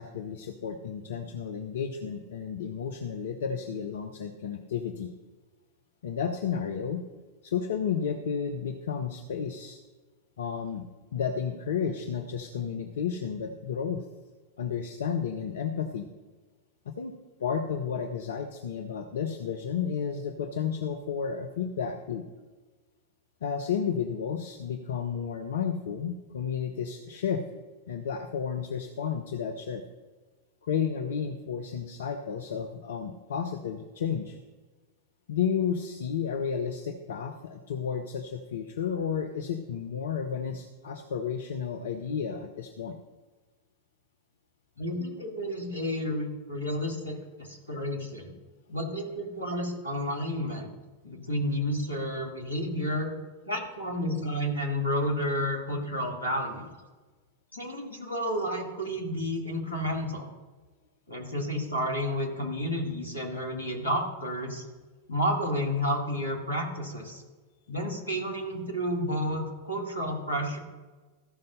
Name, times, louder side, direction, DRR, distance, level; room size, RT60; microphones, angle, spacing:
voice 1, 0.0-5.1 6.0-7.0 7.4-9.8 10.4-10.8 11.1-14.0 14.6-16.1 16.9-22.3 23.4-27.5 27.9-29.8 30.6-34.4 35.3-43.0, left 7 dB, 65° left, 6 dB, 0.7 m, -32 dB
voice 2, 44.8-48.3 48.7-50.7 51.0-53.1 53.5-56.7 57.5-60.3 61.1-64.6 65.1-67.2 67.7-70.6, equal, 85° left, 0 dB, 2.3 m, -31 dB
14.0 x 5.3 x 5.5 m, 1.3 s
figure-of-eight pair, 90°, 0 cm